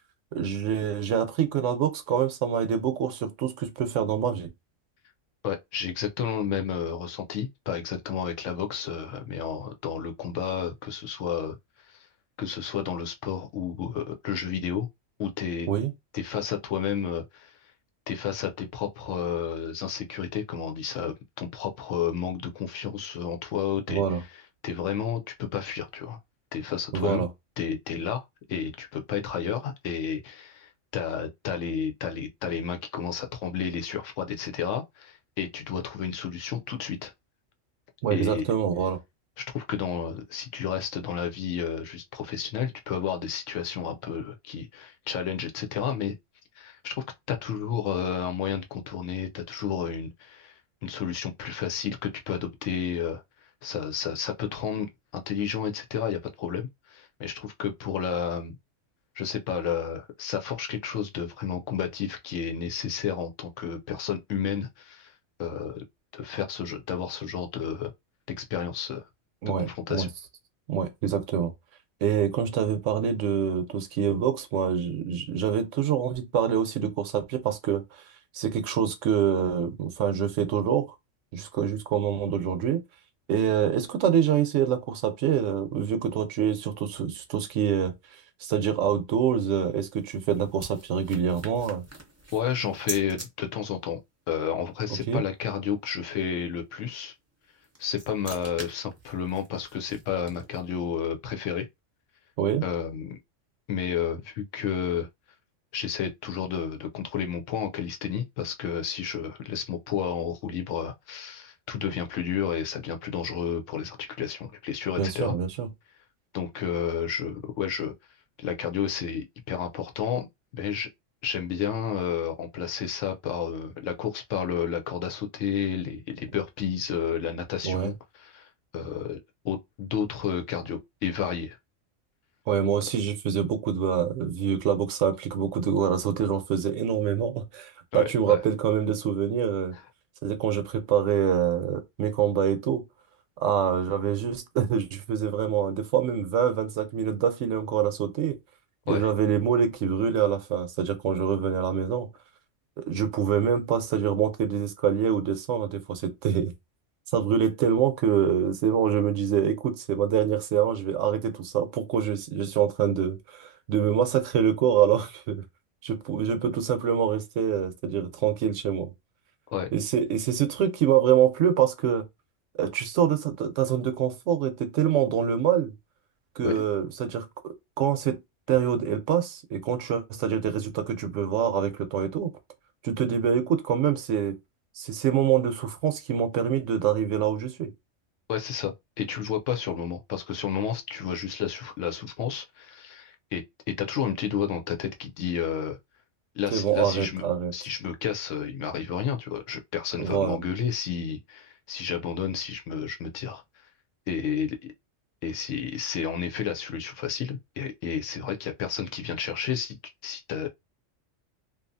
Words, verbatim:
J'ai, j'ai appris que la boxe, quand même, ça m'a aidé beaucoup sur tout ce que je peux faire dans ma vie. Ouais, j'ai exactement le même euh, ressenti, pas exactement avec la boxe, euh, mais en- dans le combat, que ce soit que ce soit dans le sport ou euh, le jeu vidéo, où t'es Oui, t'es face à toi-même, euh, t'es face à tes propres euh, insécurités, comment on dit ça, ton propre euh, manque de confiance en toi, où t'es voilà, t'es vraiment, tu peux pas fuir, tu vois. T'es face à toi-même, voilà, t'es t'es là et tu peux pas être ailleurs et t'as t'as les t'as les t'as les mains qui commencent à trembler, les sueurs froides, et cetera. Et tu dois trouver une solution tout de suite. ouais, Et exactement, voilà, je trouve que dans, si tu restes dans la vie euh, juste professionnelle, tu peux avoir des situations un peu qui challenge, et cetera. Mais je trouve que tu as toujours euh, un moyen de contourner, tu as toujours une, une solution plus facile que tu peux adopter. euh, ça, ça, ça peut te rendre intelligent, et cetera. Il n'y a pas de problème. Mais je trouve que pour la, je sais pas, la, ça forge quelque chose de vraiment combatif qui est nécessaire en tant que personne humaine euh, de faire ce jeu, d'avoir ce genre de d'expérience euh, de ouais, ouais, confrontation. ouais, exactement. Et quand je t'avais parlé de tout ce qui est boxe, moi, j- j- j'avais toujours envie de parler aussi de course à pied parce que c'est quelque chose que, enfin, je fais toujours jusqu'au jusqu'au moment d'aujourd'hui. Et euh, est-ce que tu as déjà essayé de la course à pied, euh, vu que toi, tu es surtout sur, sur tout ce qui est, c'est-à-dire outdoors, euh, est-ce que tu fais de la course à pied régulièrement? Ouais, j'en fais de temps en temps. Euh, en vrai, c'est pas Ok, la cardio que je fais le plus. C'est pas ma simplement parce que c'est pas ma cardio euh, préférée. oui, Euh, mais euh, vu que j'essaie toujours de, de contrôler mon poids en calisthénie, parce que si je laisse mon poids en roue libre, euh, tout devient plus dur et ça devient plus dangereux pour les articulations, les blessures, bien sûr, et cetera. bien sûr. Donc, euh, je, ouais, je, la cardio, c'est hyper important, mais je- j'aime bien euh, remplacer ça par euh, la course, par le, la corde à sauter, les, les burpees, euh, la natation, Ouais. euh, au- d'autres cardio et variés. Ouais, moi aussi, je faisais beaucoup de, bah, vu que la boxe, ça implique beaucoup de corde à sauter, j'en faisais énormément. Là, Ouais, tu me ouais, rappelles quand même des souvenirs. euh, C'était quand je préparais euh, mes combats et tout. Ah, j'avais juste, je faisais vraiment, des fois même vingt vingt-cinq minutes d'affilée en corde à sauter. Et ouais, j'avais les mollets qui brûlaient à la fin. C'est-à-dire, quand je revenais à la maison, je pouvais même pas, c'est-à-dire monter des escaliers ou descendre. Des fois, c'était, ça brûlait tellement que c'est bon, je me disais, écoute, c'est ma dernière séance, je vais arrêter tout ça. Pourquoi je, je suis en train de, de me massacrer le corps alors que je, pou- je peux tout simplement rester, euh, c'est-à-dire tranquille chez moi. ouais, Et c'est, et c'est ce truc qui m'a vraiment plu parce que euh, tu sors de ta, ta zone de confort et t'es tellement dans le mal ouais, que, c'est-à-dire que quand cette période elle passe et quand tu as, c'est-à-dire des résultats que tu peux voir avec le temps et tout, tu te dis, ben écoute, quand même, c'est c'est ces moments de souffrance qui m'ont permis de d'arriver là où je suis. ouais, c'est ça. Et tu le vois pas sur le moment, parce que sur le moment, tu vois juste la, souff- la souffrance et et t'as toujours une petite voix dans ta tête qui te dit euh, Là, C'est si- bon, là, si je arrête, me, si arrête. je me casse, euh, il m'arrive rien, tu vois. Je, personne va Voilà, m'engueuler si, si j'abandonne, si je me, je me tire. Et, et si, c'est en effet la solution facile. Et, et c'est vrai qu'il y a personne qui vient te chercher si, tu- si t'as,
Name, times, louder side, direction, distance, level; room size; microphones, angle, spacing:
voice 1, 0.3-4.5 15.7-15.9 23.9-24.2 26.9-27.3 38.0-39.0 69.4-70.1 70.7-71.5 72.0-77.8 78.3-80.9 81.3-82.8 83.3-87.9 88.4-91.8 95.1-95.2 102.4-102.6 115.0-115.7 127.6-127.9 132.5-139.7 140.2-142.8 143.4-148.4 148.9-152.1 152.9-156.5 157.1-165.4 165.8-168.9 169.7-172.0 172.6-175.7 176.4-178.2 178.5-182.3 182.8-184.4 184.8-187.7 196.5-197.5 200.0-200.4, right 8 dB, 75° right, 0.9 m, -25 dB
voice 2, 5.4-11.5 11.9-12.1 12.4-14.9 15.2-15.7 16.1-17.6 18.1-24.3 24.6-26.2 26.5-27.2 27.6-37.1 38.1-38.5 39.4-46.1 46.6-50.5 50.8-53.2 53.6-58.6 59.2-65.1 65.4-65.8 66.1-67.9 68.3-69.0 69.6-70.1 92.3-94.0 94.3-97.1 97.8-101.7 102.6-103.2 103.7-105.1 105.7-115.3 116.3-117.9 118.4-120.3 120.5-120.9 121.2-127.9 128.2-129.2 129.4-131.6 137.9-138.4 148.9-149.1 169.5-169.7 176.4-176.5 188.3-195.8 196.3-197.2 197.5-203.4 204.1-204.6 205.2-209.8 210.0-210.5, left 8 dB, 80° left, 0.9 m, -31 dB
sound 1, 89.6-93.3 97.4-100.8, right 2 dB, 20° right, 0.4 m, -43 dB
2.6 x 2.4 x 2.5 m
omnidirectional pair, 1.3 m